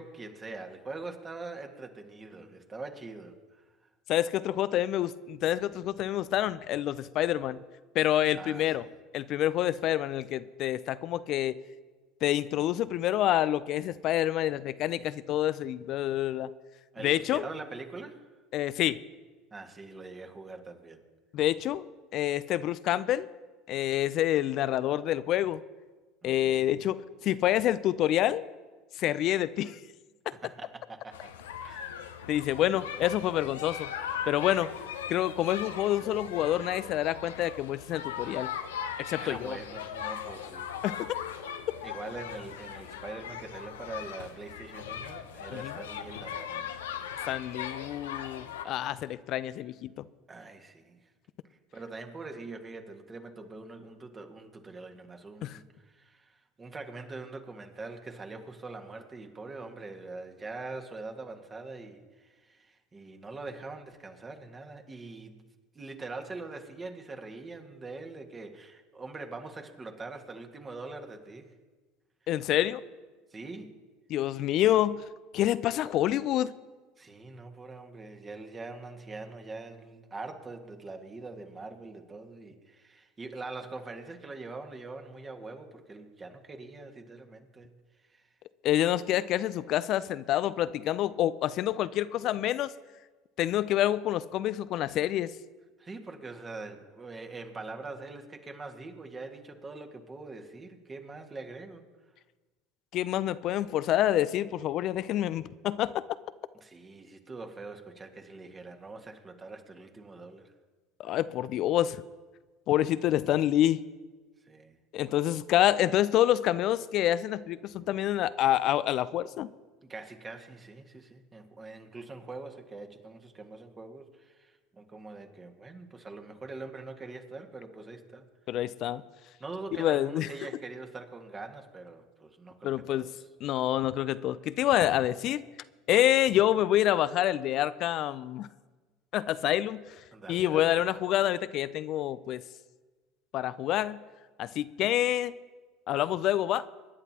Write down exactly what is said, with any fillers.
quien sea, el juego estaba entretenido, estaba chido. ¿Sabes qué otro juego también me gust... ¿Sabes qué otros juegos también me gustaron? El, los de Spider-Man, pero el ah. primero, el primer juego de Spider-Man, en el que te está como que te introduce primero a lo que es Spider-Man y las mecánicas y todo eso y bla, bla, bla. De hecho... ¿Vieron la película? Eh, sí. Ah, sí, lo llegué a jugar también. De hecho, eh, este Bruce Campbell eh, es el narrador del juego. Eh, de hecho, si fallas el tutorial, se ríe de ti. Te dice, bueno, eso fue vergonzoso. Pero bueno, creo que como es un juego de un solo jugador, nadie se dará cuenta de que muestras el tutorial. Excepto ah, yo. Bueno, no, no, pues, igual en el, en el Spider-Man que salió para la PlayStation uno, era uh-huh. Stan Lee. Ah, se le extraña ese viejito. Ay, sí. Pero también pobrecillo, fíjate, el otro día me topé un, un, tutor, un tutorial y nomás un... un fragmento de un documental que salió justo a la muerte y pobre hombre, ya a su edad avanzada y, y no lo dejaban descansar ni nada y literal se lo decían y se reían de él, de que hombre, vamos a explotar hasta el último dólar de ti. ¿En serio? Sí. Dios mío, ¿qué le pasa a Hollywood? Sí, no, pobre hombre, ya, ya un anciano, ya harto de la vida, de Marvel, de todo y... Y la, las conferencias que lo llevaban, lo llevaban muy a huevo porque él ya no quería, sinceramente. Él ya no quería quedarse en su casa sentado, platicando o haciendo cualquier cosa menos teniendo que ver algo con los cómics o con las series. Sí, porque, o sea, en palabras de él, es que ¿qué más digo? Ya he dicho todo lo que puedo decir, ¿qué más le agrego? ¿Qué más me pueden forzar a decir? Por favor, ya déjenme en paz. Sí, sí estuvo feo escuchar que si le dijeran, vamos a explotar hasta el último dólar. Ay, por Dios. Pobrecito el Stan Lee. Sí. Entonces, cada, entonces todos los cameos que hacen las películas son también a, a, a la fuerza. Casi, casi, sí, sí, sí. En, incluso en juegos, el que ha hecho todos esos cameos en juegos, son como de que, bueno, pues a lo mejor el hombre no quería estar, pero pues ahí está. Pero ahí está. No dudo que no haya querido estar con ganas, pero pues no creo. Pero que pues, todos. no, no creo que todos. ¿Qué te iba a decir? Eh, yo me voy a ir a bajar el de Arkham Asylum. Y voy a darle una jugada ahorita que ya tengo, pues, para jugar. Así que, hablamos luego, ¿va?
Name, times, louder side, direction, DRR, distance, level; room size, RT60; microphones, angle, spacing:
voice 1, 0.0-3.6 8.3-8.9 16.9-18.3 19.5-21.0 26.2-26.7 30.4-31.4 31.6-31.9 39.2-40.7 41.8-46.7 47.0-47.5 50.3-51.0 51.5-65.5 65.7-71.5 73.3-73.8 77.0-87.7 88.1-88.2 95.8-101.8 106.6-110.5 114.5-114.8 119.8-128.3 129.4-133.1 140.1-140.8, right 3 dB, 25° right, 4 dB, 1.8 m, -43 dB
voice 2, 4.1-7.6 7.9-8.8 9.1-11.5 12.2-16.5 17.0-17.5 18.5-19.0 21.3-23.3 23.7-25.6 26.2-28.5 29.0-29.8 30.3-30.4 32.3-33.9 34.3-34.7 35.1-38.5 39.0-39.6 40.8-41.1 45.5-45.7 47.2-50.0 55.4-55.6 72.3-72.8 74.1-75.1 75.3-76.5 88.6-92.7 93.4-95.3 102.9-106.0 111.0-112.0 112.7-113.8 114.9-119.5 128.5-129.0 129.7-130.3 132.6-133.1 133.4-135.4 135.9-138.5 139.1-139.8 140.3-142.4 143.3-144.0 144.4-145.3 145.9-146.7, left 12 dB, 55° left, 17 dB, 0.5 m, -27 dB
sound 1, 31.1-48.7, left 8 dB, 85° left, 0.8 m, -39 dB
25.0 x 10.5 x 2.9 m, 1.3 s
hypercardioid pair, 75°, 0 cm